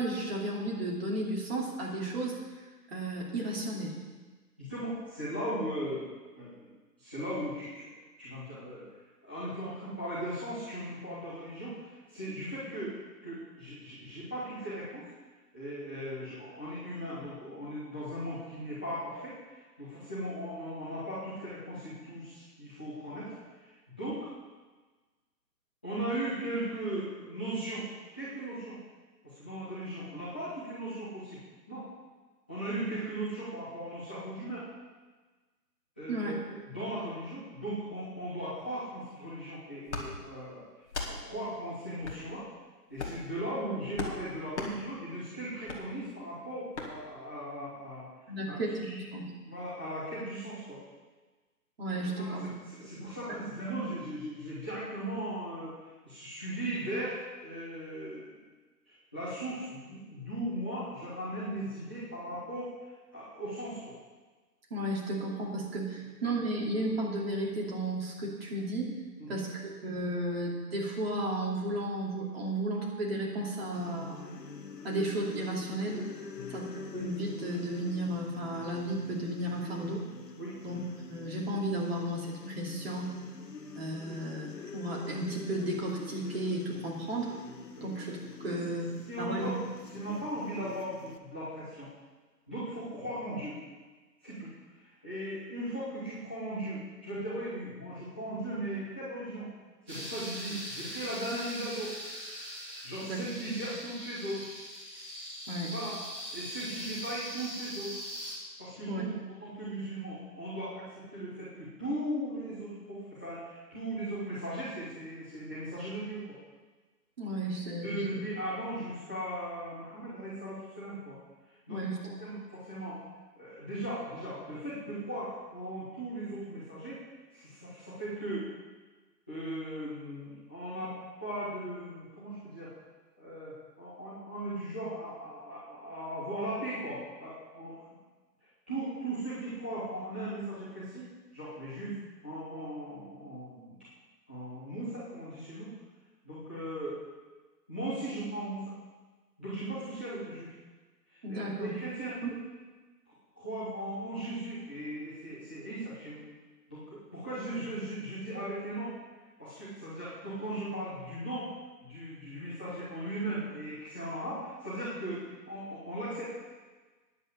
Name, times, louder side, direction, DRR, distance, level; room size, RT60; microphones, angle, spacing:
voice 1, 0.0-2.4 2.9-4.0 36.1-36.4 48.3-49.3 51.8-52.5 64.7-68.9 69.3-74.2 74.8-76.0 76.5-80.0 80.6-80.8 81.1-83.2 83.8-87.3 87.8-88.9 89.2-89.5 103.0-103.3 105.5-105.7 108.9-109.0 117.2-118.2 121.7-122.1 151.2-151.8, right 1 dB, 35° right, -3 dB, 2.7 m, -34 dB
voice 2, 4.6-6.1 6.3-6.7 7.0-7.9 8.2-8.8 9.2-12.9 13.2-15.1 15.5-23.3 23.6-24.3 25.8-27.9 28.1-28.8 29.2-31.4 31.7-31.9 32.5-34.6 36.0-40.6 41.1-42.4 42.9-48.1 48.5-48.6 48.8-49.0 49.5-50.8 52.2-52.3 52.7-55.7 56.0-58.4 58.9-62.7 63.1-64.0 69.2-69.4 76.3-76.5 80.4-80.5 87.8-87.9 88.5-88.6 89.1-89.6 89.9-91.9 92.5-93.6 94.2-94.5 94.8-99.5 99.8-102.0 102.8-104.4 105.7-105.9 106.3-108.0 108.6-109.1 109.4-116.3 117.8-121.2 121.7-121.9 122.2-123.0 123.3-127.0 127.3-128.5 129.3-130.9 131.2-132.7 133.2-138.0 138.7-141.9 142.2-143.7 144.3-145.7 146.2-147.0 147.7-148.7 149.4-150.5 151.1-152.1 153.1-156.2 156.7-158.9 159.4-161.5 161.8-166.3, right 1 dB, 5° left, -16 dB, 0.9 m, -38 dB
sound 1, 39.9-40.1 40.9-41.1 42.0-42.2 42.9-43.2 43.9-44.2 44.5-44.7 45.7-45.8 46.7-46.9, left 3 dB, 40° left, 2.0 m, -36 dB
sound 2, 73.7-91.2, left 4 dB, 75° left, 1.4 m, -45 dB
sound 3, 99.9-108.3, equal, 15° right, 4.0 m, -41 dB
10.0 x 8.1 x 8.2 m, 1.3 s
hypercardioid pair, 170°, 50 cm